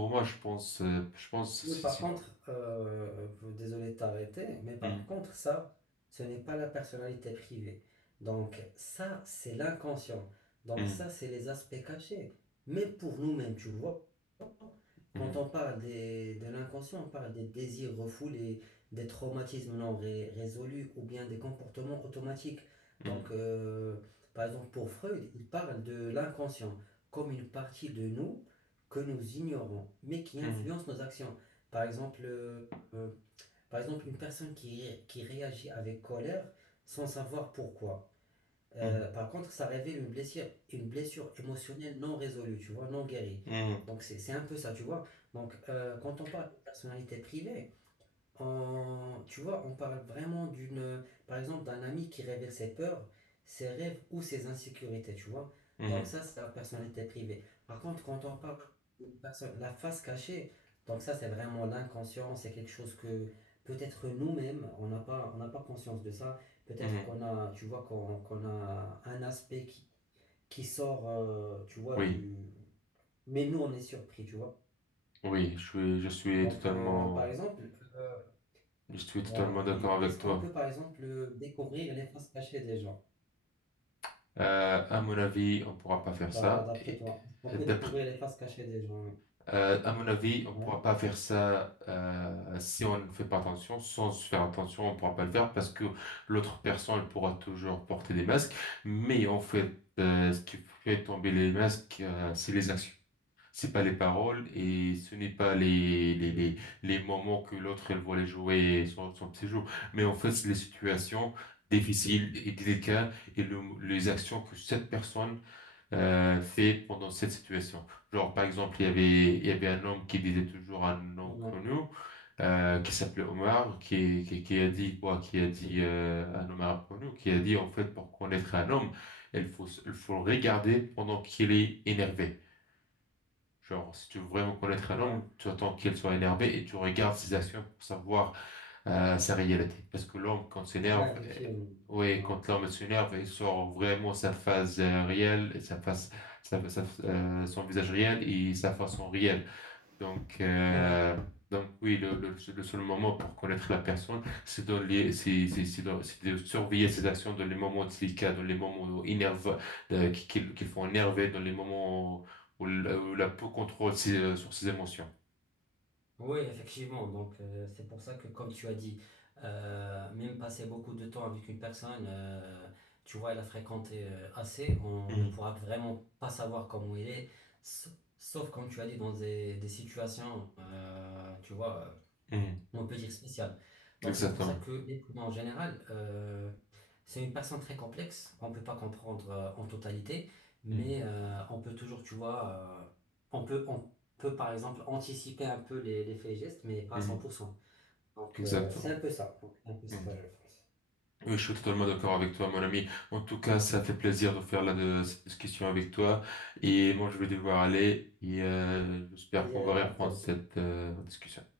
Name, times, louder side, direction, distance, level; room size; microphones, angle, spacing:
voice 1, 0.0-1.8 4.8-5.0 10.8-11.0 15.1-15.3 23.0-23.2 30.4-30.6 38.8-39.0 43.5-43.8 55.8-56.0 66.8-67.0 72.0-72.1 75.2-77.2 78.9-80.4 84.4-86.6 87.8-87.9 89.5-99.7 100.0-102.9 103.5-132.3 133.6-139.6 139.9-141.1 141.9-151.1 151.5-165.1 175.1-175.3 182.3-182.6 184.0-184.5 190.7-190.9 196.9-197.2 198.3-198.6 199.9-200.1 201.2-208.0 208.2-209.0 209.3-211.4, left 1 dB, 40° left, 0.8 m, -32 dB
voice 2, 1.6-5.7 6.1-7.8 8.2-10.3 10.6-12.3 12.7-14.0 14.4-14.7 15.1-28.4 28.9-32.6 32.9-33.2 33.7-38.0 38.7-43.4 43.9-46.4 46.7-47.7 48.3-53.1 53.5-55.5 55.9-58.7 59.0-69.8 70.5-72.7 73.3-74.5 76.4-78.3 79.2-83.0 86.3-87.1 87.4-89.1 90.5-90.8 106.2-106.5 121.2-121.6 134.9-135.2 140.8-141.8 142.1-142.4 150.7-151.0 166.2-177.9 178.2-182.0 182.7-192.9 193.3-193.8 194.2-197.9 198.2-200.6 209.3-210.3, equal, ahead, 1.0 m, -41 dB
sound 1, 148.9-149.2 149.7-150.4 151.2-151.5 152.1-152.3 153.2-153.5 154.2-154.5 155.5-155.8 156.8-157.1, right 1 dB, 35° right, 0.5 m, -44 dB
2.6 x 2.6 x 3.2 m
head